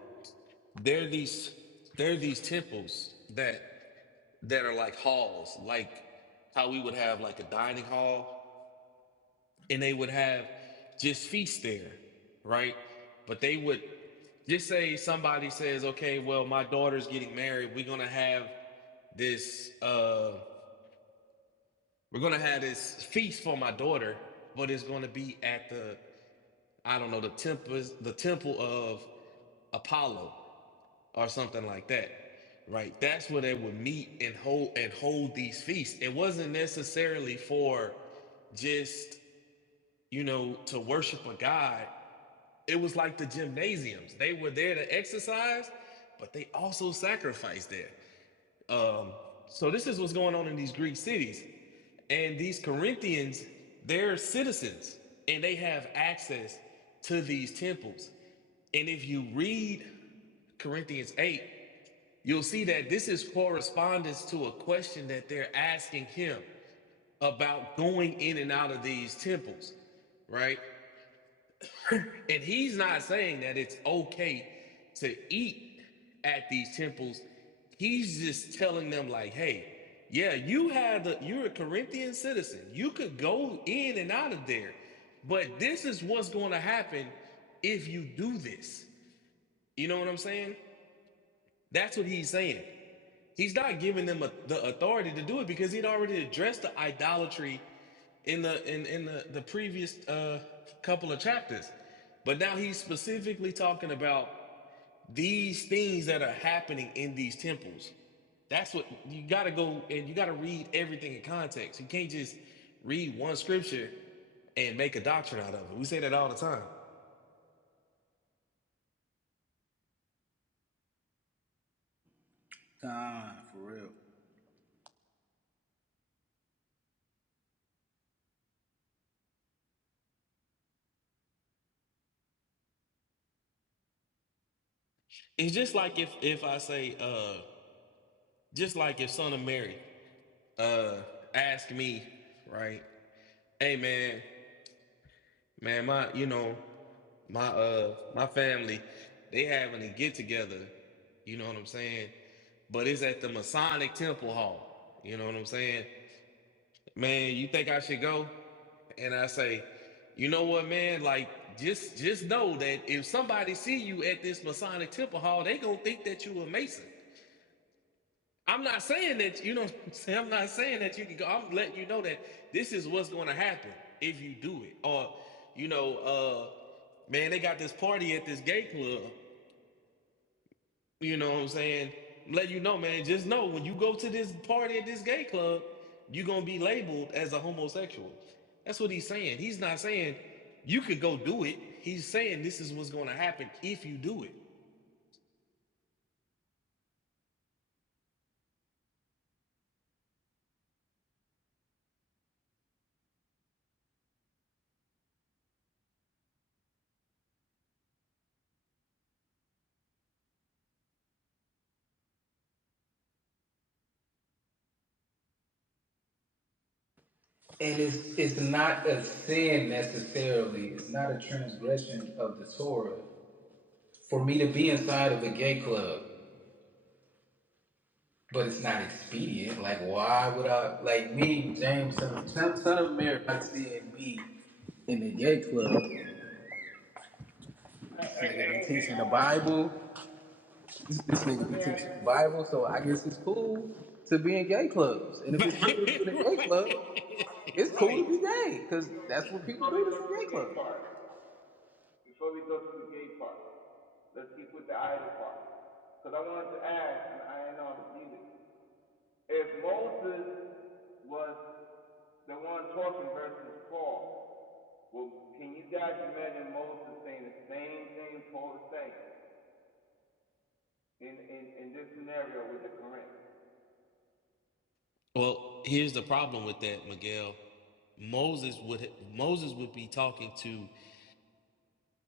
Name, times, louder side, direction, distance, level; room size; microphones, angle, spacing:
voice 1, 0.8-1.5 2.0-3.6 4.4-5.9 6.5-8.3 9.7-10.5 11.0-12.0 12.4-12.8 13.3-13.8 14.5-18.5 19.1-20.4 22.1-24.2 24.5-26.0 26.8-29.0 29.7-30.3 31.1-32.1 32.7-37.9 38.5-39.1 40.1-41.9 42.7-47.9 48.7-49.1 49.5-51.4 52.1-53.5 53.8-55.0 55.3-56.6 57.0-58.1 58.7-59.9 60.6-61.4 62.2-66.4 67.2-69.7 70.3-70.6 71.6-74.4 75.0-75.9 76.2-77.2 77.8-79.6 80.1-84.7 85.2-87.1 87.6-88.9 89.8-90.6 91.7-92.6 93.4-97.6 98.3-100.4 100.8-101.7 102.3-104.3 105.1-107.9 108.5-113.9 114.6-116.7 135.1-137.4 138.5-139.8 140.6-141.1 141.3-142.1 142.5-142.8 143.6-144.2 145.6-146.6 147.3-150.7 151.3-152.1 152.7-154.6 155.0-155.9 157.0-158.3 159.0-159.6 160.2-161.3 161.6-166.9 168.5-176.5 177.1-179.1 181.0-181.9 182.3-185.6 186.1-188.2 188.7-190.2 190.6-194.3 245.3-246.7 247.1-247.2 247.6-248.0 249.2-249.3 275.1-275.4 275.6-277.3 278.0-281.1, left 6 dB, 55° left, 0.4 m, -32 dB
voice 2, 122.8-123.9 217.6-223.0 224.1-226.1 228.3-234.3 234.9-237.1 237.4-237.5 237.8-240.1 240.7-246.7 247.6-250.6, right 1 dB, 10° right, 0.7 m, -31 dB
voice 3, 237.9-239.3 241.5-241.8 246.6-246.9 247.2-247.5 247.8-247.9 248.9-249.1 249.6-250.0 250.3-250.8 252.2-253.3 254.1-255.4 256.0-258.2 259.3-260.2 261.0-261.3 262.3-264.1 264.9-265.1 265.4-269.0 271.0-273.1, left 1 dB, 30° left, 2.7 m, -38 dB
26.5 x 23.0 x 6.3 m
head